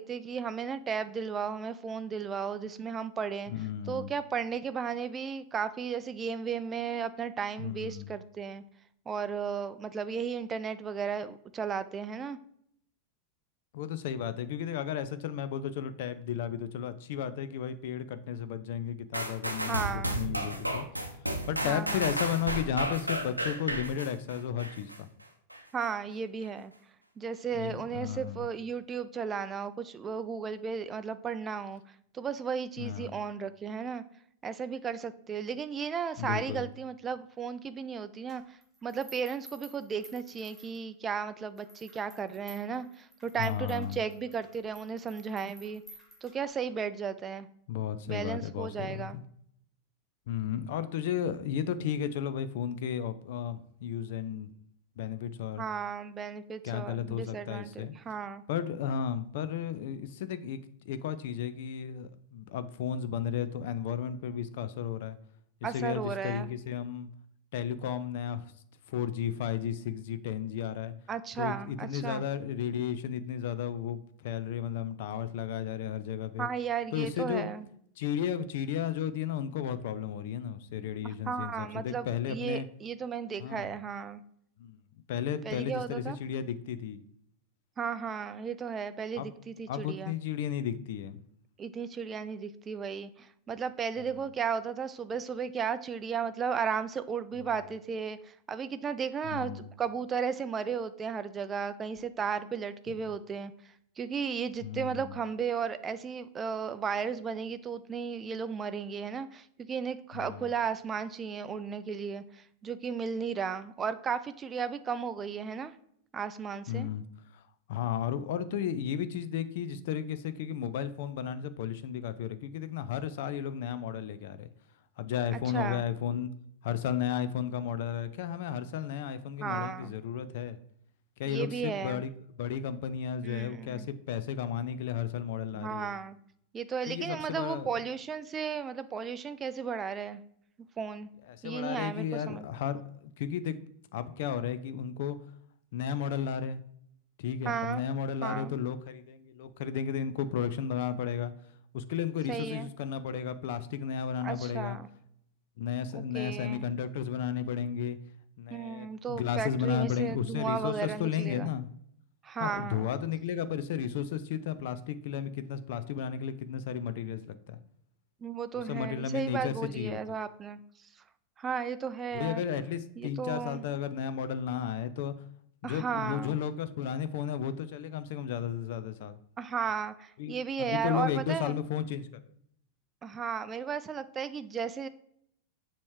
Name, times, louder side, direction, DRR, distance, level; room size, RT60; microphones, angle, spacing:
voice 1, 0.0-3.5 3.9-8.6 9.1-12.4 19.7-20.2 21.6-22.1 25.7-26.7 27.2-31.8 32.1-34.0 34.4-45.8 46.2-47.5 48.1-49.2 55.6-58.4 65.6-66.5 71.1-72.2 76.4-77.7 81.0-84.2 85.4-86.2 87.8-90.1 91.6-103.5 104.0-115.7 116.1-116.9 125.3-125.8 129.4-129.9 131.3-132.0 133.2-133.9 135.5-136.2 136.5-140.2 140.8-141.1 141.4-142.4 147.4-147.8 148.2-148.6 152.3-152.7 154.2-154.9 155.9-156.6 158.5-161.5 162.2-162.9 168.2-170.6 171.4-172.4 173.0-173.6 175.6-176.4 179.4-181.6 183.0-184.9, right 6 dB, 20° right, 12 dB, 0.4 m, -35 dB
voice 2, 3.5-4.1 7.6-8.1 13.7-20.9 21.5-25.1 27.5-28.5 32.8-33.2 36.2-36.7 43.4-44.0 47.7-49.2 50.3-54.5 55.0-55.6 56.6-58.0 58.5-60.6 60.9-65.2 65.6-67.1 67.5-68.5 68.9-70.9 71.4-76.5 76.9-77.5 78.0-82.7 83.4-83.7 84.6-84.8 85.1-87.0 89.2-89.3 89.7-91.2 94.0-94.2 99.3-99.7 104.6-105.1 110.1-110.5 116.7-117.0 117.3-117.4 117.7-124.5 125.0-126.3 126.6-130.6 131.2-132.1 132.4-135.9 136.9-137.7 141.3-143.6 143.9-145.2 145.7-146.6 147.2-151.3 151.7-154.8 155.6-158.0 158.4-161.7 162.4-167.6 168.7-170.0 172.1-175.1 175.6-179.2 180.2-182.1, left 9 dB, 55° left, 13 dB, 0.4 m, -34 dB
sound 1, 19.1-25.0 25.5-25.6, right 1 dB, 90° right, 0.7 m, -33 dB
sound 2, 38.3-41.1 41.6-46.7, right 1 dB, ahead, 2.0 m, -54 dB
6.9 x 2.9 x 4.7 m, 0.68 s
figure-of-eight pair, 90°, 0 cm